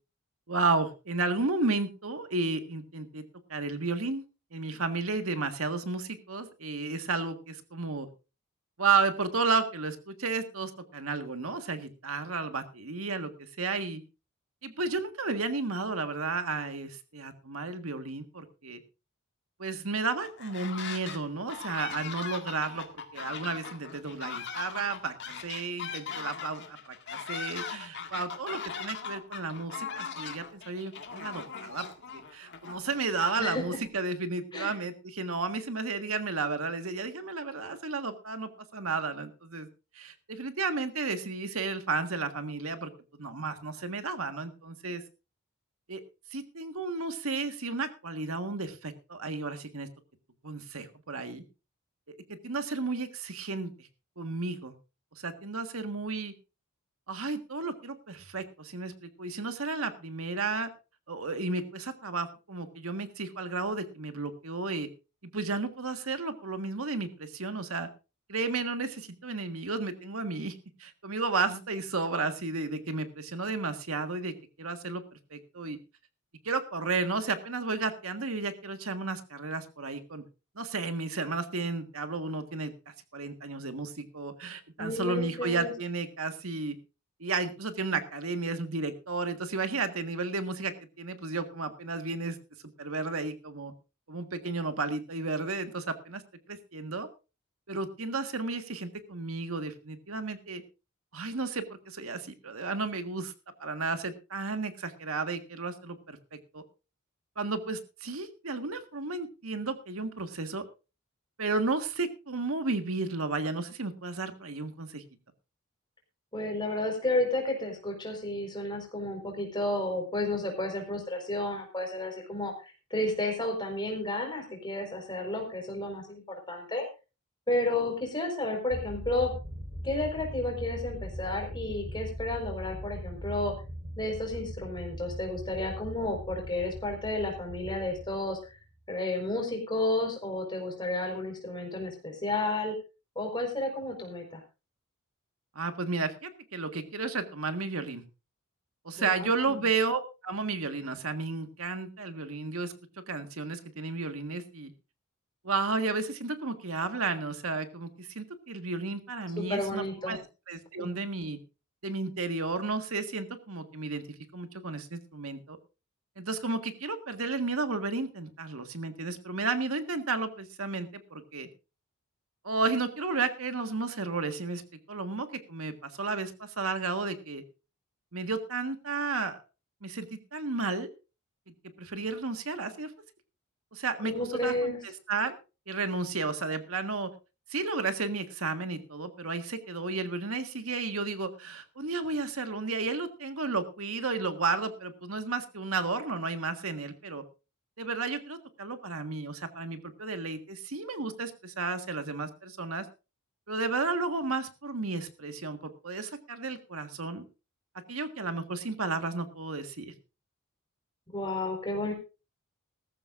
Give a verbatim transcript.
Guau, en algún momento, eh, intenté tocar el violín. En mi familia hay demasiados músicos, eh, es algo que es como, guau, por todo lado que lo escuches, todos tocan algo, ¿no? O sea, guitarra, batería, lo que sea, y y pues yo nunca me había animado, la verdad, a, este, a tomar el violín porque, pues, me daba como miedo, ¿no? O sea, a no lograrlo, porque alguna vez intenté tocar la guitarra, fracasé, intenté la flauta, fracasé. Guau, todo lo que tiene que ver con la música, hasta llegué a pensar: "Oye, yo quiero ser adoptada", porque no se me daba la música definitivamente. Dije: "No, a mí se me hace, díganme la verdad", les decía: "Ya díganme la verdad, soy la adoptada, no pasa nada", ¿no? Entonces, definitivamente decidí ser el fans de la familia porque, pues, nomás no se me daba, ¿no? Entonces, eh, sí tengo, un no sé si una cualidad o un defecto, ahí ahora sí que necesito que tu consejo por ahí, eh, que tiendo a ser muy exigente conmigo. O sea, tiendo a ser muy, ay, todo lo quiero perfecto, ¿sí me explico? Y si no sale a la primera, o y me cuesta trabajo, como que yo me exijo al grado de que me bloqueo, eh, y pues ya no puedo hacerlo por lo mismo de mi presión. O sea, créeme, no necesito enemigos, me tengo a mí. Conmigo basta y sobra, así de de que me presiono demasiado y de que quiero hacerlo perfecto y y quiero correr, ¿no? O sea, apenas voy gateando y yo ya quiero echarme unas carreras por ahí con, no sé, mis hermanos tienen, te hablo, uno tiene casi cuarenta años de músico, tan solo mi hijo ya Inventes. tiene casi y ya incluso tiene una academia, es un director. Entonces, imagínate el nivel de música que tiene, pues, yo como apenas viene, este, súper verde ahí como como un pequeño nopalito ahí verde. Entonces, apenas estoy creciendo, pero tiendo a ser muy exigente conmigo, definitivamente. Ay, no sé por qué soy así, pero de verdad no me gusta para nada ser tan exagerada y quiero hacerlo perfecto. Cuando, pues sí, de alguna forma entiendo que hay un proceso, pero no sé cómo vivirlo, vaya, no sé si me puedas dar por ahí un consejito. Pues, la verdad es que ahorita que te escucho, sí suenas como un poquito, pues, no sé, puede ser frustración, puede ser así como tristeza o también ganas que quieres hacerlo, que eso es lo más importante. Pero quisiera saber, por ejemplo, ¿qué idea creativa quieres empezar y qué esperas lograr, por ejemplo, de estos instrumentos? ¿Te gustaría como porque eres parte de la familia de estos, eh, músicos o te gustaría algún instrumento en especial? ¿O cuál sería como tu meta? Ah, pues mira, fíjate que lo que quiero es retomar mi violín. O sea, yo lo Guau. veo, amo mi violín, o sea, me encanta el violín. Yo escucho canciones que tienen violines y, guau, y a veces siento como que hablan, o sea, como que siento que el violín para mí es una forma de Superbonito. expresión de mi de mi interior, no sé, siento como que me identifico mucho con ese instrumento. Entonces, como que quiero perderle el miedo a volver a intentarlo, ¿sí me entiendes? Pero me da miedo intentarlo precisamente porque, ay, no quiero volver a caer en los mismos errores, ¿sí me explico? Lo mismo que me pasó la vez pasada al grado de que me dio tanta me sentí tan mal que que preferí renunciar, así de fácil. O sea, me ¿Cómo costó trabajo crees? empezar y renuncié. O sea, de plano, sí logré hacer mi examen y todo, pero ahí se quedó y el violín ahí sigue, y yo digo: "Un día voy a hacerlo, un día", y ahí lo tengo y lo cuido y lo guardo, pero, pues, no es más que un adorno, no hay más en él, pero de verdad yo quiero tocarlo para mí, o sea, para mi propio deleite. Sí me gusta expresar hacia las demás personas, pero de verdad lo hago más por mi expresión, por poder sacar del corazón aquello que a lo mejor sin palabras no puedo decir. Guau, qué buen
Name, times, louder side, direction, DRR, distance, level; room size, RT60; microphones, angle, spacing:
voice 1, 0.5-3.2 3.5-4.2 4.5-8.1 8.8-14.0 14.6-18.8 19.6-31.9 32.3-39.7 39.9-42.9 43.2-45.0 45.9-46.0 46.3-49.9 50.4-51.4 52.1-53.9 54.2-54.7 55.2-56.3 57.1-60.7 61.1-64.9 65.3-67.9 68.3-70.5 70.8-75.8 76.4-80.2 80.5-86.8 87.2-92.4 92.8-93.7 94.1-96.2 96.5-97.1 97.7-100.6 101.1-103.3 103.6-106.6 107.3-110.6 111.4-115.0 145.5-148.0 148.8-152.7 153.1-154.7 155.4-160.2 160.5-161.4 161.8-164.0 164.3-165.6 166.2-171.5 172.4-174.6 174.9-177.4 178.1-179.4 179.8-180.9 181.5-182.9 183.7-185.3 185.7-187.1 187.5-197.2 197.8-202.9 203.5-207.2 207.9-209.9, right 3 dB, 80° right, 8 dB, 1.6 m, -33 dB
sound 1, 20.2-21.2 21.5-33.8, left 6 dB, 55° left, 2.0 m, -39 dB
voice 2, 84.8-85.7 116.3-126.8 127.5-129.3 129.8-133.5 134.0-138.4 138.9-142.8 143.1-144.4 148.9-149.6 159.4-160.2 160.8-161.0 184.0-184.8 211.1-211.9, left 2 dB, 20° left, 3 dB, 4.6 m, -32 dB
sound 2, 128.7-138.8, equal, 50° right, 4.7 m, -40 dB
18.0 x 14.5 x 2.6 m, 0.30 s
head